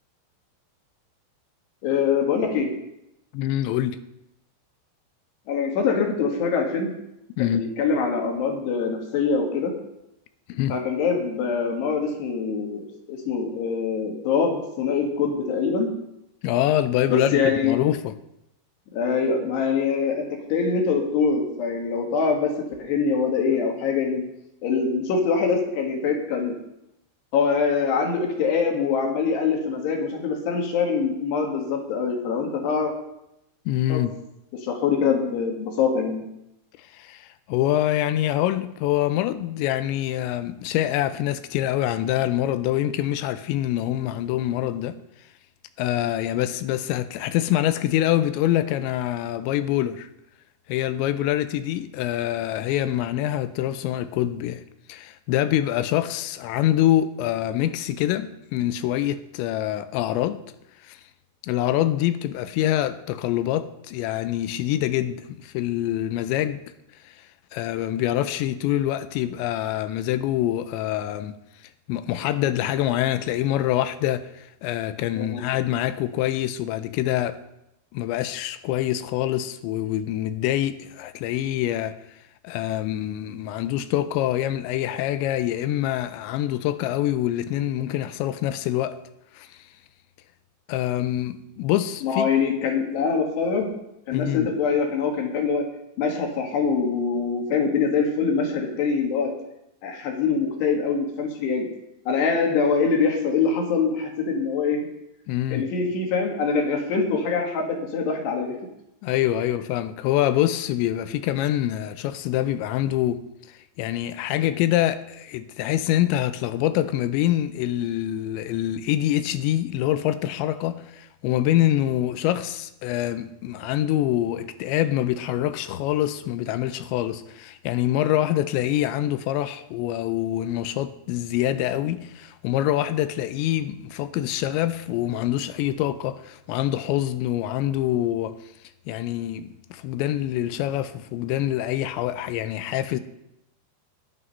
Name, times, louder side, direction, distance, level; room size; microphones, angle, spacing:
voice 1, 1.8-2.8 5.5-6.9 7.4-9.7 10.7-15.9 17.1-17.8 18.9-22.5 22.8-24.2 24.6-26.5 27.3-32.9 33.9-34.0 34.5-36.2 75.2-75.4 92.0-93.7 94.1-95.7 96.0-99.3 99.8-101.7 102.1-104.9 105.5-108.6, left 5 dB, 70° left, 3.7 m, -24 dB
voice 2, 3.3-4.0 7.4-7.7 10.5-10.8 16.4-18.1 33.7-34.1 36.9-45.0 45.8-50.1 50.7-54.6 54.9-60.4 60.8-61.0 61.4-66.6 67.0-67.1 67.5-71.4 71.9-77.4 77.9-81.9 82.4-89.0 89.3-89.5 90.7-92.3 94.1-94.5 105.3-105.7 109.0-113.2 113.8-138.4 138.9-143.0, left 13 dB, 85° left, 2.9 m, -25 dB
11.0 x 9.6 x 5.5 m
omnidirectional pair, 5.2 m